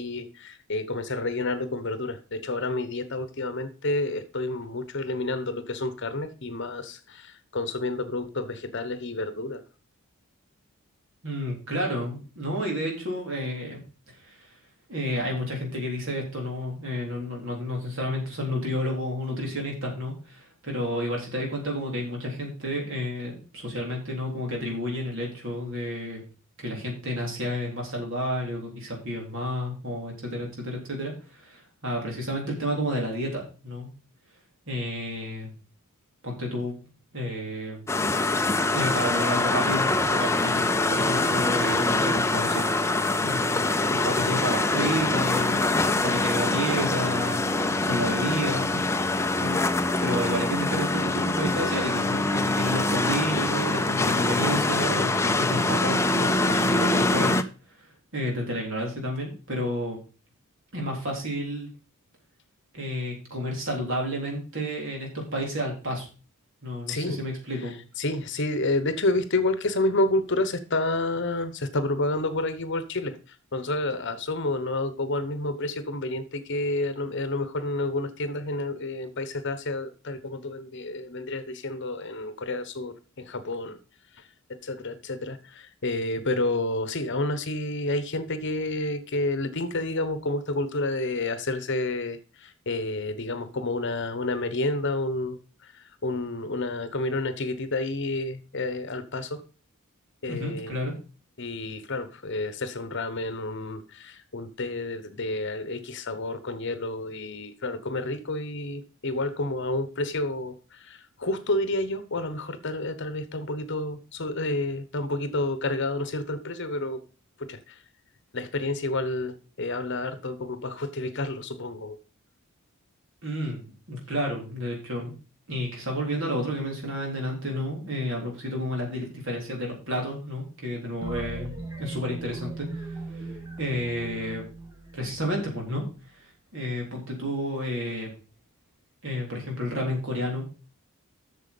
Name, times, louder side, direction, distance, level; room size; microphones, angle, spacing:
voice 1, 0.0-9.6 66.9-67.2 68.0-83.8 84.2-99.4 100.2-100.7 101.4-117.0 117.4-117.8 118.3-122.0, left 2 dB, 55° left, 1.0 m, -30 dB
voice 2, 11.2-13.8 14.1-14.5 14.9-26.2 26.6-33.9 34.7-35.5 36.2-36.7 37.1-37.8 38.7-42.8 43.2-47.4 47.9-57.4 57.7-60.0 60.7-61.7 62.7-66.1 66.6-67.8 100.3-100.9 123.2-123.6 123.9-125.1 125.5-131.5 131.8-134.4 134.9-135.8 136.1-138.1 139.0-140.5, equal, 60° right, 3.7 m, -31 dB
sound 1, 37.9-57.4, left 2 dB, 15° left, 0.5 m, -24 dB
sound 2, 131.0-135.7, right 3 dB, 15° right, 1.2 m, -38 dB
8.1 x 6.8 x 5.3 m
head